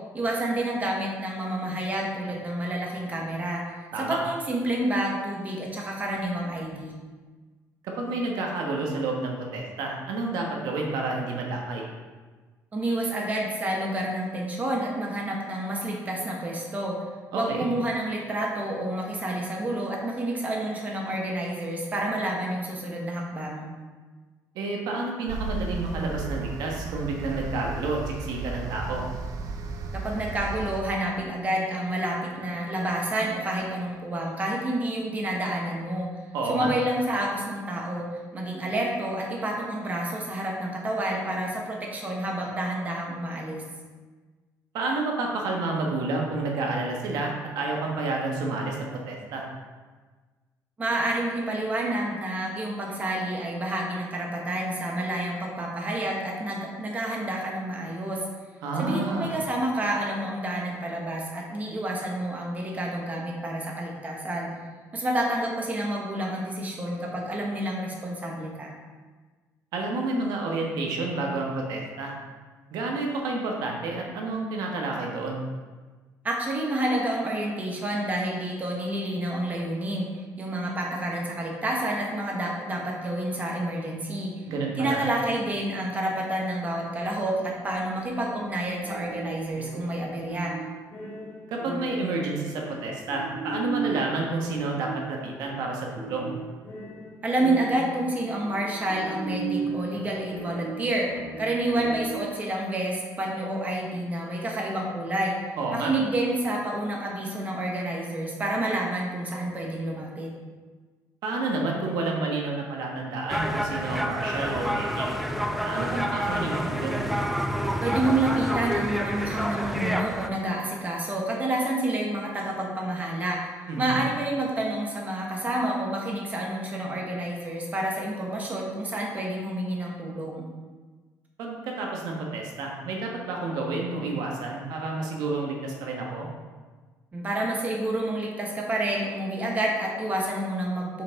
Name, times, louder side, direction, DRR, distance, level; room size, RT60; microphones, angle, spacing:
voice 1, 0.1-3.6 4.0-6.9 12.7-17.0 17.3-23.7 29.9-36.1 36.5-38.1 38.3-43.6 50.8-58.2 58.8-64.6 64.9-68.7 76.2-80.1 80.4-84.4 84.8-90.5 97.2-105.4 105.7-110.3 117.8-123.5 123.8-130.4 137.1-141.0, right 1 dB, 25° right, -1 dB, 1.3 m, -29 dB
voice 2, 7.8-11.8 17.3-17.7 24.5-29.0 36.3-36.7 44.7-49.4 58.6-59.3 69.7-72.1 72.7-75.4 84.5-85.0 91.5-96.3 105.6-105.9 111.2-115.0 115.6-117.1 123.7-124.0 131.4-136.3, right 3 dB, 80° right, 0 dB, 1.2 m, -30 dB
sound 1, 25.3-30.8, right 3 dB, 60° right, 0.6 m, -34 dB
sound 2, 88.8-102.4, right 4 dB, 30° left, 1.6 m, -36 dB
sound 3, 113.3-120.3, equal, ahead, 0.4 m, -28 dB
7.4 x 5.4 x 3.6 m, 1.4 s
cardioid pair, 135°, 7 cm